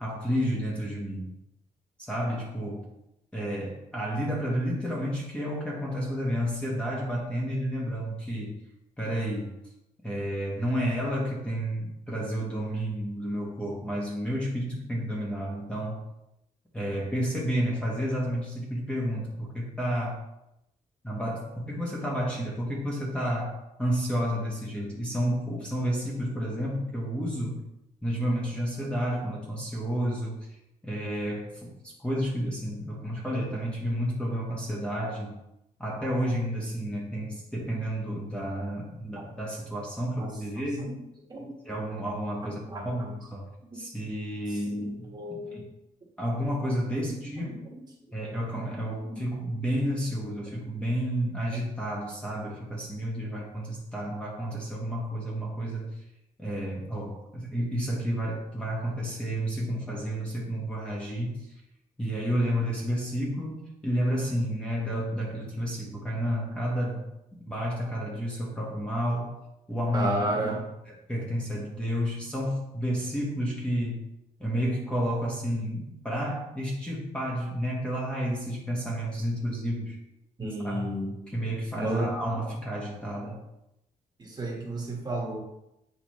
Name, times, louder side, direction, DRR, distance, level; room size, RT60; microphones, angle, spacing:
voice 1, 0.0-1.3 2.0-2.9 3.3-8.6 9.0-9.5 10.0-16.0 16.7-20.2 21.0-27.6 28.0-30.6 30.8-35.4 35.8-41.0 41.6-45.1 45.5-45.6 46.2-47.6 48.1-55.9 56.4-61.5 62.0-67.1 67.4-69.4 69.7-70.1 71.1-74.1 74.4-80.0 80.6-80.9 81.3-83.4, equal, 5° left, -4 dB, 1.1 m, -31 dB
voice 2, 42.4-43.1 43.7-43.8 44.5-45.7 47.1-47.8 48.8-49.5 69.9-70.7 80.4-81.2 81.7-82.0 84.2-85.4, right 1 dB, 25° right, -2 dB, 1.4 m, -33 dB
8.2 x 4.8 x 3.1 m, 0.85 s
wide cardioid pair, 170°, 15 cm